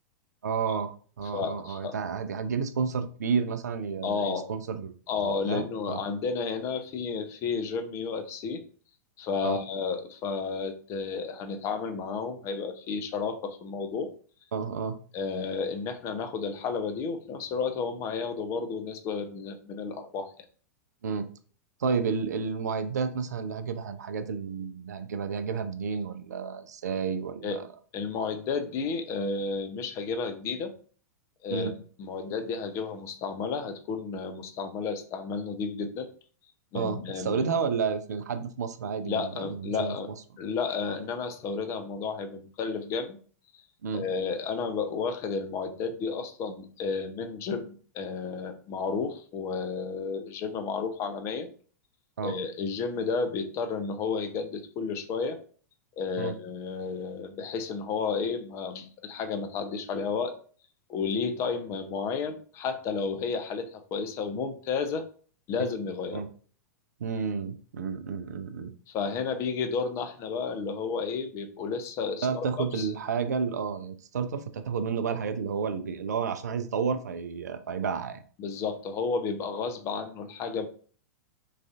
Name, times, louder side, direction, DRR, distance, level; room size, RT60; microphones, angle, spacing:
voice 1, 0.4-6.0 9.4-9.6 14.5-15.0 21.0-21.3 21.8-27.7 31.5-31.7 36.7-40.0 43.8-44.0 52.2-52.4 56.2-56.3 66.1-66.3 67.0-68.7 72.2-78.2, right 6 dB, 65° right, 10 dB, 0.4 m, -31 dB
voice 2, 1.3-2.0 4.0-4.5 5.1-8.6 9.2-14.1 15.1-20.3 27.4-27.6 27.9-30.7 31.4-36.1 36.7-37.4 39.1-40.1 40.4-43.2 43.9-51.5 52.2-55.4 56.0-60.3 60.9-65.0 65.5-66.2 68.9-72.9 78.4-80.7, left 5 dB, 30° left, 8 dB, 0.4 m, -32 dB
3.1 x 2.4 x 2.4 m, 0.42 s
figure-of-eight pair, 100°, 9 cm